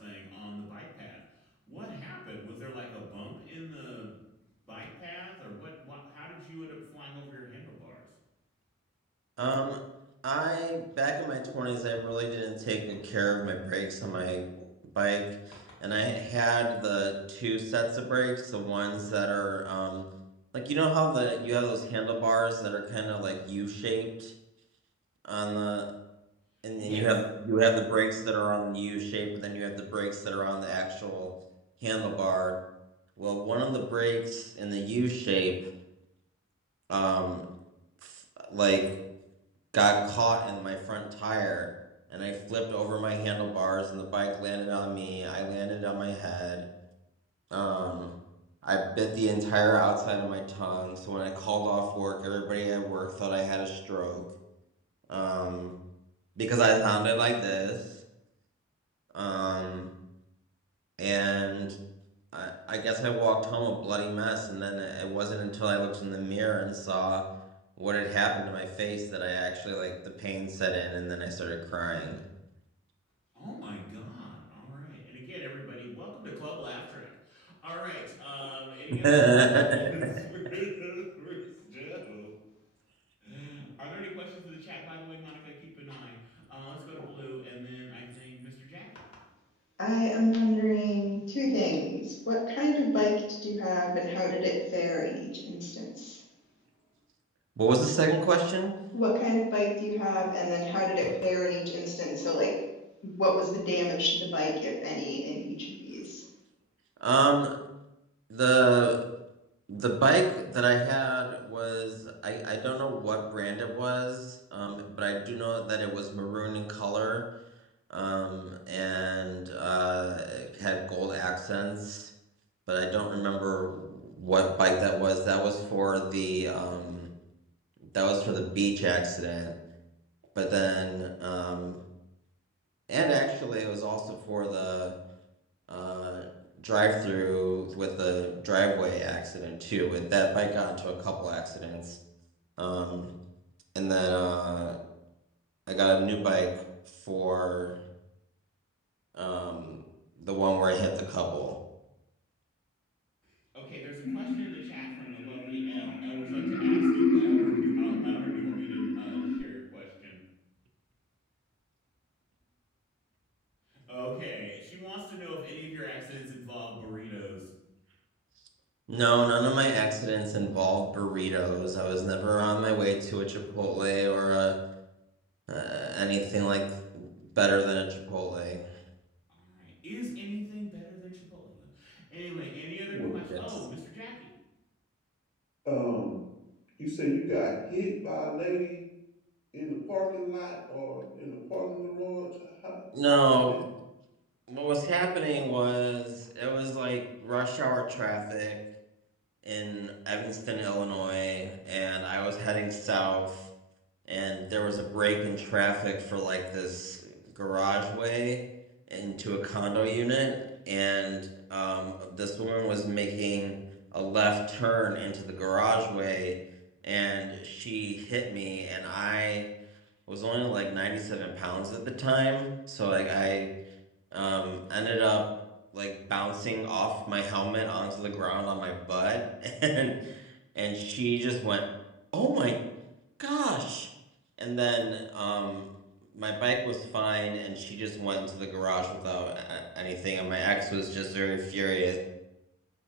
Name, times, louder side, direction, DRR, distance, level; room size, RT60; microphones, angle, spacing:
voice 1, 0.0-4.2 4.7-8.0 26.7-27.1 73.3-82.3 83.2-89.0 153.2-160.2 163.7-167.5 179.3-184.3, equal, 5° left, -10 dB, 1.1 m, -43 dB
voice 2, 9.4-9.8 10.2-14.4 15.0-20.0 20.5-24.3 25.3-25.9 26.6-31.3 31.8-32.6 33.2-35.5 36.9-37.4 38.5-39.0 39.7-41.7 42.1-46.6 47.5-48.1 48.6-54.2 55.1-55.7 56.4-57.8 59.1-59.9 61.0-61.7 62.3-67.2 67.8-69.9 70.2-72.2 79.0-79.7 97.6-98.7 107.0-107.6 108.3-109.0 109.7-117.2 117.9-122.1 122.7-127.1 127.9-129.5 130.4-131.8 132.9-134.9 135.7-136.3 136.6-142.0 142.6-143.1 143.7-144.8 145.7-146.5 147.1-147.7 149.2-149.8 150.2-151.5 168.9-174.5 175.5-176.6 176.9-177.1 177.4-178.6 183.3-183.4 192.9-193.7 194.5-198.6 199.5-203.4 204.1-207.1 207.4-208.4 208.9-210.4 210.7-211.2 211.5-213.5 213.9-216.3 216.8-219.4 220.1-223.5 224.1-225.2 225.7-230.2 230.6-231.6 232.1-232.6 233.2-233.9 234.4-235.7 236.1-242.0, right 4 dB, 70° right, 4 dB, 0.3 m, -29 dB
voice 3, 89.8-93.1 93.4-96.2 98.9-102.5 103.0-106.2, left 1 dB, 60° left, -1 dB, 0.7 m, -29 dB
sound 1, 154.0-159.4, left 2 dB, 85° left, 0.4 m, -29 dB
voice 4, 185.6-186.1 186.8-188.8 189.5-192.8 193.5-193.6, equal, 25° left, -4 dB, 0.9 m, -33 dB
3.9 x 2.3 x 2.7 m, 0.90 s
head